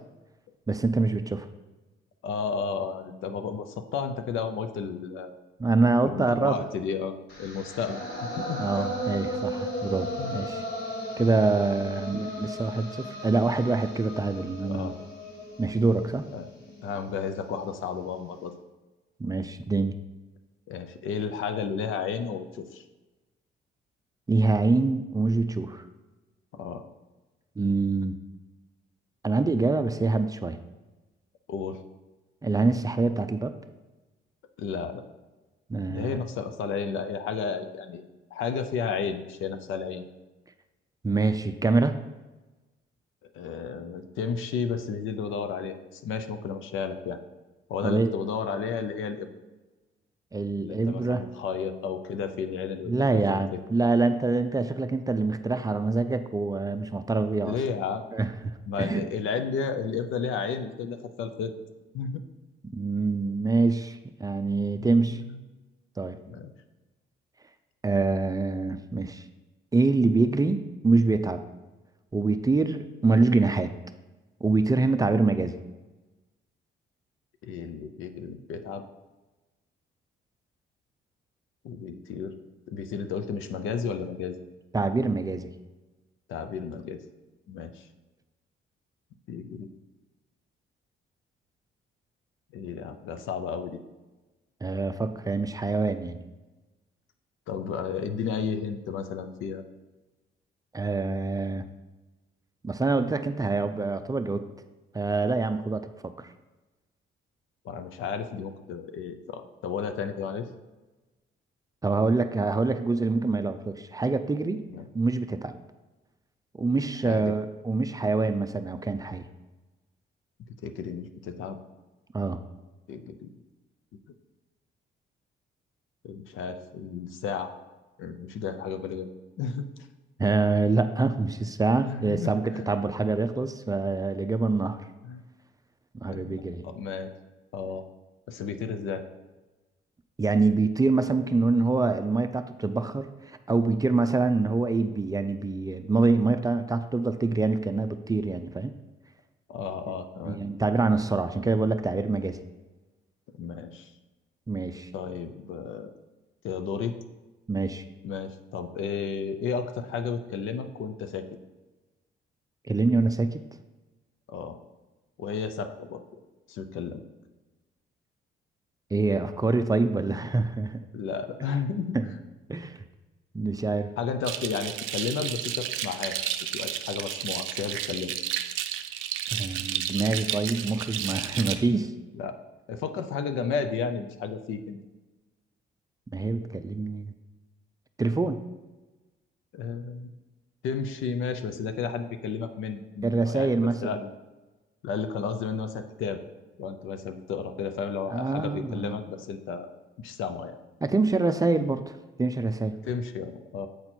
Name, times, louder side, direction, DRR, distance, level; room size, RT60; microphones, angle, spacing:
voice 1, 0.7-1.5 5.6-6.6 8.6-10.6 11.2-14.9 15.6-16.2 19.2-19.9 24.3-25.8 27.6-28.2 29.2-30.6 32.4-33.5 35.7-36.2 41.0-42.0 47.8-48.1 50.3-51.3 52.9-57.6 58.1-59.0 62.7-65.2 66.0-66.2 67.8-69.2 69.7-71.4 72.1-73.7 74.4-75.6 84.7-85.5 94.6-96.2 100.7-101.6 102.6-104.4 104.9-106.3 111.8-114.6 114.9-115.5 116.6-119.3 122.1-122.4 130.2-134.8 135.9-136.6 140.2-148.7 149.9-150.0 150.3-152.4 154.5-154.9 157.5-157.8 162.7-163.4 168.9-170.8 171.9-172.0 172.5-172.8 173.3-173.9 179.3-181.9 186.1-187.1 188.0-188.4 193.0-194.0 198.1-199.0 200.8-201.9 202.2-202.7, right 3 dB, 20° right, 10 dB, 0.4 m, -25 dB
voice 2, 2.2-5.3 6.0-8.9 10.2-10.4 14.6-15.0 16.3-16.5 16.8-18.5 20.7-22.8 26.5-26.8 31.5-31.8 34.6-35.0 35.8-40.1 43.3-47.2 47.7-49.3 50.6-53.0 53.3-53.6 57.4-58.1 58.7-61.5 61.9-62.2 64.8-65.4 66.3-66.5 77.4-78.8 81.6-82.3 82.7-84.4 86.3-87.0 87.5-87.9 89.3-89.7 92.5-93.8 97.5-99.6 107.6-110.5 114.7-114.9 117.0-117.3 117.8-117.9 120.6-121.6 122.9-123.3 126.0-127.5 128.0-129.1 129.4-129.7 131.8-132.7 135.0-135.2 136.1-137.1 137.5-137.8 138.3-139.0 149.5-150.4 153.4-153.9 154.9-155.9 156.4-156.9 158.0-161.3 164.3-164.6 165.2-166.0 166.5-167.0 170.9-172.2 174.0-178.1 182.1-182.3 182.7-184.8 189.5-190.1 190.6-194.1 194.8-196.2 196.6-199.7 200.0-200.6 202.8-203.7, left 6 dB, 80° left, 9 dB, 0.6 m, -33 dB
sound 1, 7.3-17.4, equal, 65° left, 2.5 m, -36 dB
sound 2, 174.2-181.6, right 11 dB, 85° right, 0.5 m, -32 dB
7.8 x 4.4 x 4.3 m, 1.1 s
cardioid pair, 90°, 20 cm